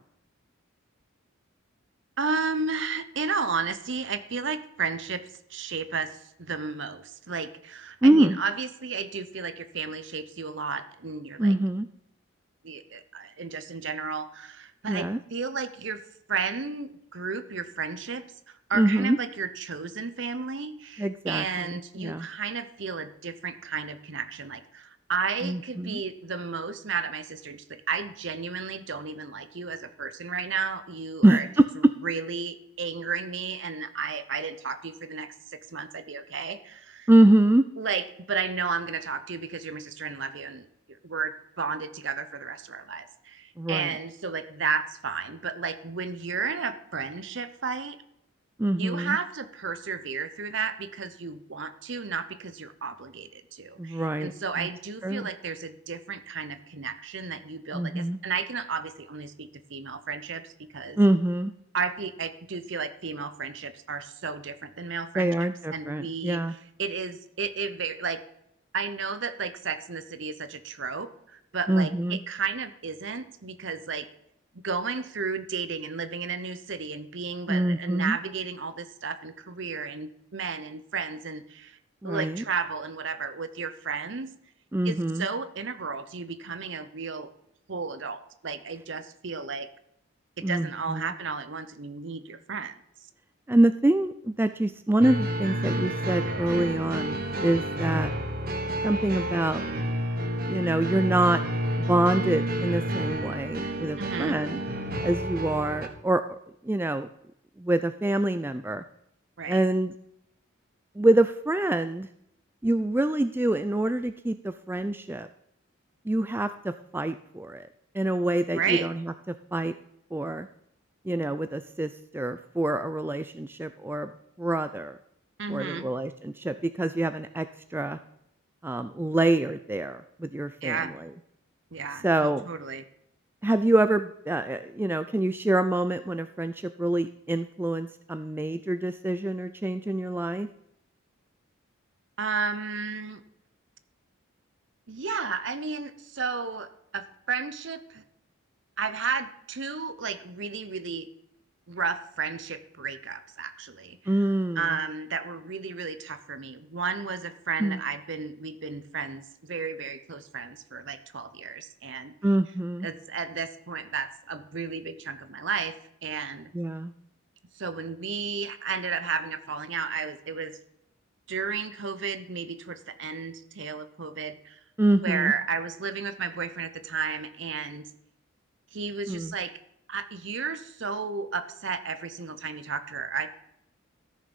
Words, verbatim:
Um, in all honesty, I feel like friendships shape us the most. Like, I mean, Mm. obviously, I do feel like your family shapes you a lot, and you're like, Mhm. y- uh, and just in general. But I Yeah. feel like your friend group, your friendships are kind of Mhm. like your chosen family, Exactly. and you Yeah. kind of feel a different kind of connection. Like, I could Mhm. be the most mad at my sister, just like, I genuinely don't even like you as a person right now. You are just really angering me. And I, if I didn't talk to you for the next six months, I'd be okay. Mhm. Like, but I know I'm gonna talk to you because you're my sister and love you, and we're bonded together for the rest of our lives. Right. And so, like, that's fine. But like when you're in a friendship fight, you Mhm. have to persevere through that because you want to, not because you're obligated to. And Right. so I That's do feel true. like there's a different kind of connection that you build. Like, as, Mhm. and I can obviously only speak to female friendships because Mhm. I feel I do feel like female friendships are so different than male They are friendships, and different. we Yeah. it is it it very like I know that like Sex in the City is such a trope, but like Mhm. it kind of isn't because like going through dating and living in a new city and being but and Mhm. navigating all this stuff and career and men and friends and like Right. travel and whatever with your friends is Mhm. so integral to you becoming a real whole adult. Like I just feel like it doesn't all Mhm. happen all at once and you need your friends. And the thing that you s one of the things that you said early on is that something about, you know, you're not bonded in the same way with a Mhm. friend as you are or, or, you know, with a family member. Right. And with a friend, you really do in order to keep the friendship, you have to fight for it in a way that you Right. don't have to fight for, you know, with a sister for a relationship or a brother for the Mhm. relationship because you have an extra, um, layer there with your Yeah. family. Yeah. No, So, totally. have you ever, uh, uh, you know, can you share a moment when a friendship really influenced a major decision or change in your life? Um, yeah, I mean, so a friendship I've had two like really, really rough friendship breakups actually. Mm. Um, that were really, really tough for me. One was a friend that Mm. I've been we've been friends, very, very close friends for like twelve years. And Mhm. it's at this point that's a really big chunk of my life. And Yeah. so when we ended up having a falling out, I was it was during COVID, maybe towards the end tail of COVID, Mhm. where I was living with my boyfriend at the time, and he was just Mm. like, "I- you're so upset every single time you talk to her. I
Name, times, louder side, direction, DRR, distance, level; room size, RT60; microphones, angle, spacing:
voice 1, 2.2-5.2 5.5-11.5 12.6-16.0 16.3-31.5 32.0-37.1 37.8-48.0 48.8-61.0 61.7-68.2 68.7-74.1 74.6-81.8 82.0-84.3 84.8-87.3 87.7-89.7 90.4-92.8 104.0-104.4 109.4-109.6 118.5-118.9 125.4-125.9 130.6-131.0 131.7-132.8 142.2-143.2 144.9-148.0 148.8-151.1 151.7-154.2 154.5-162.1 162.8-165.8 166.0-166.5 167.6-170.6 171.3-174.6 175.0-177.9 178.7-179.5 179.9-183.3, right 5 dB, 60° right, 13 dB, 0.8 m, -33 dB
voice 2, 8.0-8.4 11.4-11.9 14.9-15.2 18.7-19.2 21.0-22.3 25.4-26.0 31.2-31.7 37.1-37.7 43.6-43.9 48.6-49.2 53.8-54.3 54.6-54.7 55.0-55.3 57.7-58.2 61.0-61.5 65.2-66.5 71.7-72.2 77.5-78.2 82.0-82.4 84.7-85.3 90.4-91.1 93.5-98.1 98.8-99.6 100.4-101.4 101.9-104.6 105.0-106.2 106.6-107.1 107.6-108.8 109.5-109.9 111.0-112.1 112.6-115.3 116.1-117.7 117.9-119.1 119.5-119.7 120.1-120.5 121.1-124.1 124.4-125.0 125.5-127.5 127.7-128.0 128.6-130.8 132.0-132.5 133.4-140.5 154.1-154.6 157.6-157.8 162.2-162.9 166.5-166.9 174.8-175.3 179.1-179.3, right 1 dB, 10° right, 11 dB, 0.3 m, -25 dB
sound 1, 95.0-105.9, right 1 dB, 45° right, 1.4 m, -30 dB
14.0 x 6.6 x 5.4 m, 0.76 s
head